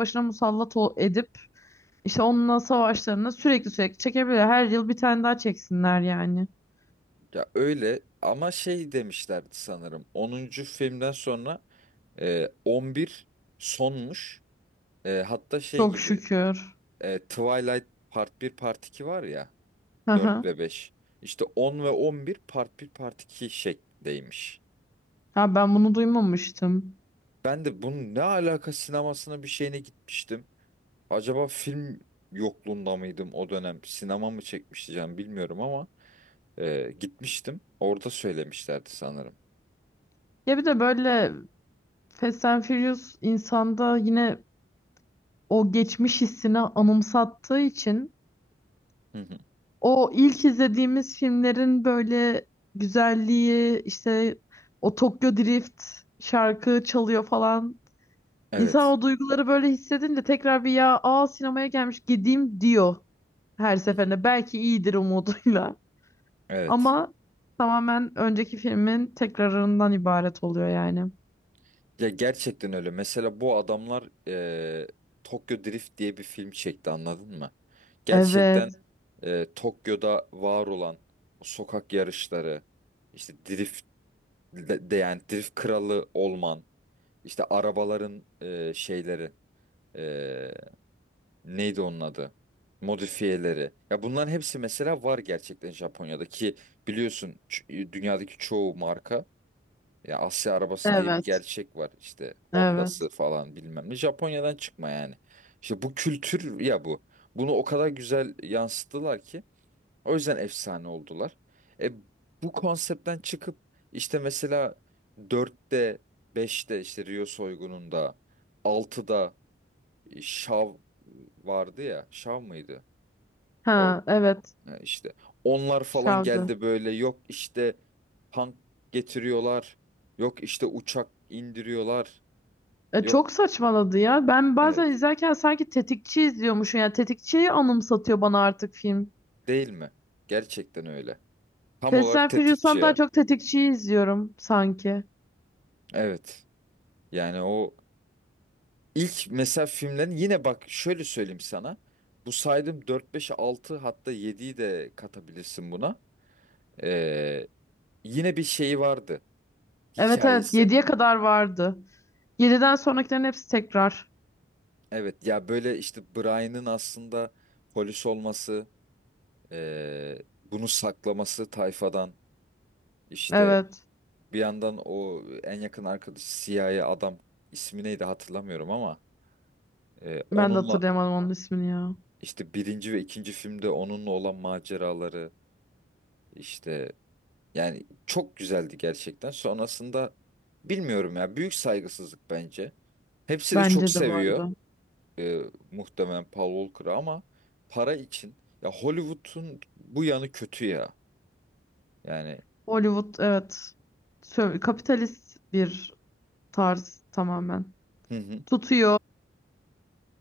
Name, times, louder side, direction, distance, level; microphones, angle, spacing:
voice 1, 0.0-1.5 2.0-6.5 15.8-16.7 20.1-20.4 25.4-26.9 40.5-41.4 42.2-44.4 45.5-48.1 49.8-52.4 52.7-54.4 54.8-57.7 58.6-63.0 63.6-65.7 66.7-67.1 67.6-71.1 78.1-78.6 100.8-101.2 102.5-102.9 123.7-124.4 126.1-126.5 132.9-139.1 141.9-145.0 160.0-161.8 162.4-164.0 173.3-173.6 180.3-182.0 193.5-194.5 202.7-203.7 204.3-205.1 205.5-205.9 206.5-206.9 207.2-207.7 208.5-209.0, left 1 dB, 15° left, 2.1 m, -23 dB
voice 2, 7.3-11.6 12.2-13.2 13.6-14.4 15.0-16.2 17.0-17.8 18.1-19.5 20.1-20.9 21.2-24.6 27.4-30.4 31.1-32.0 32.3-35.9 36.6-39.3 49.1-49.4 58.5-58.7 63.9-64.0 66.5-66.7 72.0-74.9 75.2-77.5 78.1-78.7 79.2-81.0 81.4-82.6 83.1-83.8 84.5-86.6 87.2-89.3 89.9-90.7 91.4-92.3 92.8-99.2 100.1-107.0 107.3-109.4 110.0-111.3 111.8-112.0 112.4-113.5 113.9-114.7 115.2-116.0 116.3-118.1 118.6-119.3 120.1-120.8 121.1-122.8 123.8-123.9 124.7-127.8 128.3-128.6 128.9-129.7 130.2-132.1 133.0-133.1 134.6-134.8 139.5-139.9 140.3-141.2 141.8-142.4 142.7-143.0 145.9-146.4 147.1-147.7 148.9-151.8 152.3-156.0 156.8-157.5 158.0-159.2 160.0-160.7 164.9-167.3 167.7-168.7 169.5-170.2 170.5-172.1 173.1-173.6 174.3-177.2 177.5-179.0 180.0-180.8 182.2-185.3 186.4-186.9 187.5-190.1 190.6-192.7 193.3-194.5 195.2-197.2 197.7-198.3 198.6-199.6 199.9-200.9 202.0-202.4 208.1-208.4, right 2 dB, 45° right, 6.0 m, -30 dB
head